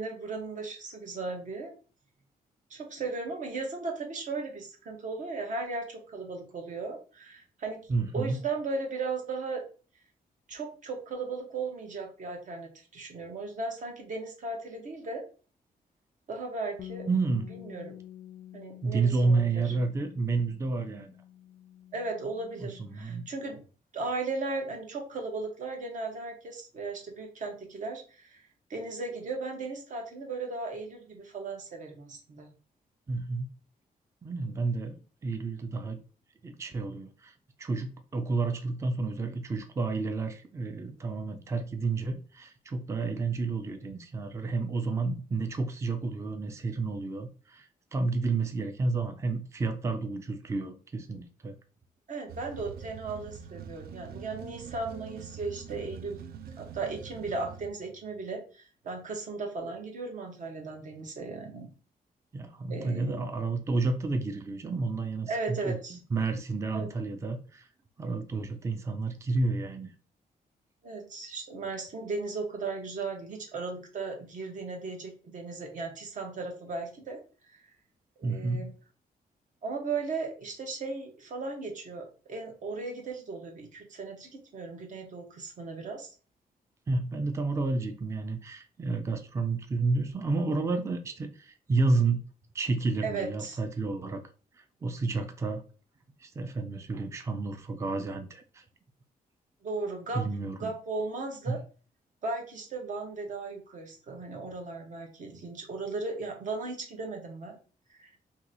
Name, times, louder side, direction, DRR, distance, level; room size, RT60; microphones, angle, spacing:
voice 1, 0.0-1.7 2.7-7.8 8.1-9.6 10.5-15.2 16.3-17.0 17.6-17.9 18.5-19.7 21.9-23.6 23.9-32.5 52.1-56.2 56.6-61.7 62.7-63.3 65.3-66.0 66.7-66.9 70.8-77.2 77.5-77.6 78.2-78.7 79.6-86.1 93.0-93.6 99.6-100.2 100.6-101.6 102.2-107.6 107.9-108.1, right 3 dB, 55° right, 2 dB, 1.0 m, -36 dB
voice 2, 7.9-8.4 17.1-17.5 18.8-21.1 22.6-23.3 33.1-33.5 34.2-34.9 35.2-36.0 36.4-51.6 62.3-67.7 68.0-69.9 78.2-78.7 86.9-92.2 92.5-94.2 94.5-95.6 96.2-98.6 100.1-100.7 101.5-101.6, right 3 dB, 20° right, 8 dB, 0.4 m, -30 dB
Bass guitar, 16.8-23.0, left 11 dB, 60° left, 0.4 m, -48 dB
sound 1, 52.3-57.7, right 7 dB, 80° right, 0.4 m, -44 dB
2.8 x 2.6 x 4.0 m, 0.37 s
wide cardioid pair, 165°, 15 cm